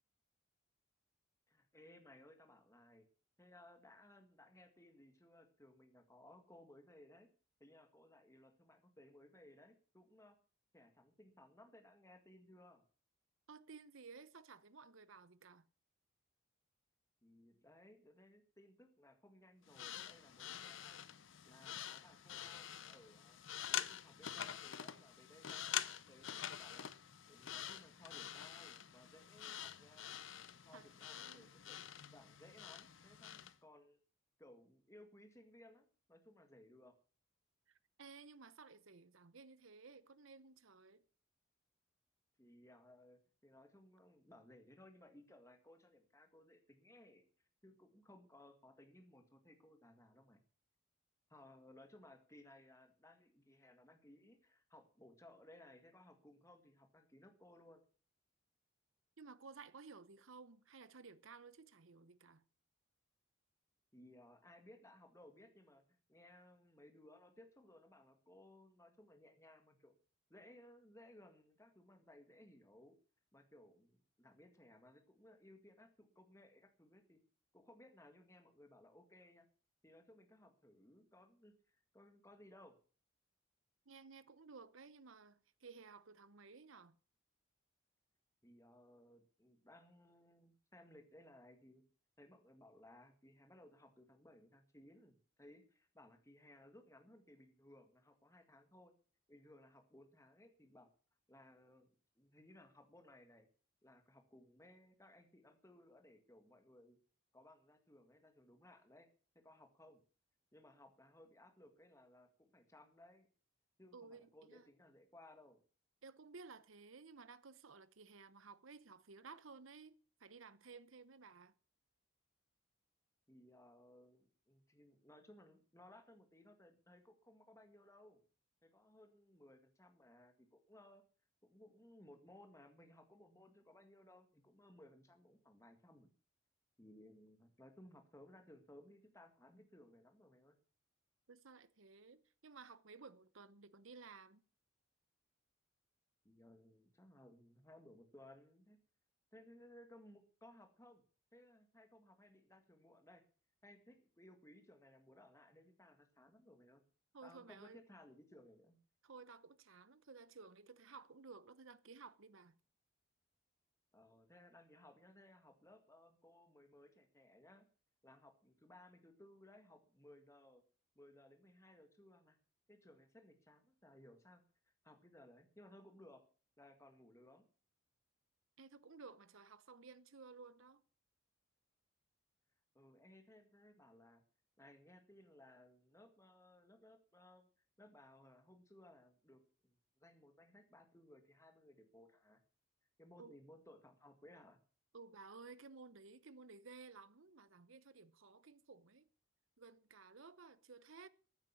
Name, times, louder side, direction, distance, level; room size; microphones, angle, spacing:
voice 1, 1.5-3.1 3.4-7.3 7.6-10.4 10.7-12.8 17.2-21.1 21.5-23.4 23.7-26.9 27.3-30.1 30.6-34.0 34.4-36.9 42.4-47.2 47.6-50.4 51.3-57.8 63.9-70.0 70.3-73.0 73.3-77.2 77.5-79.5 79.8-82.8 88.4-91.8 92.2-98.9 99.3-100.9 101.3-101.9 102.2-103.5 103.8-107.0 107.3-109.1 109.4-110.0 110.5-113.3 113.8-115.6 123.3-128.2 128.6-131.0 131.4-136.1 136.8-140.6 146.2-148.8 149.3-151.0 151.3-153.2 153.6-156.8 157.2-158.8 163.9-167.7 168.0-170.6 171.0-172.4 172.7-174.4 174.8-176.2 176.6-177.4 182.7-184.2 184.6-187.5 187.8-192.4 193.0-194.6, left 1 dB, 15° left, 1.8 m, -62 dB
voice 2, 13.5-15.7 30.7-31.5 37.7-41.0 59.2-62.4 83.9-87.0 113.9-114.7 116.0-121.5 141.3-144.4 157.1-157.8 159.0-162.6 178.6-180.8 193.2-193.3 194.9-199.1 199.6-201.1, right 4 dB, 70° right, 0.9 m, -56 dB
sound 1, 19.7-33.6, left 10 dB, 65° left, 0.7 m, -47 dB
15.0 x 9.0 x 7.1 m
head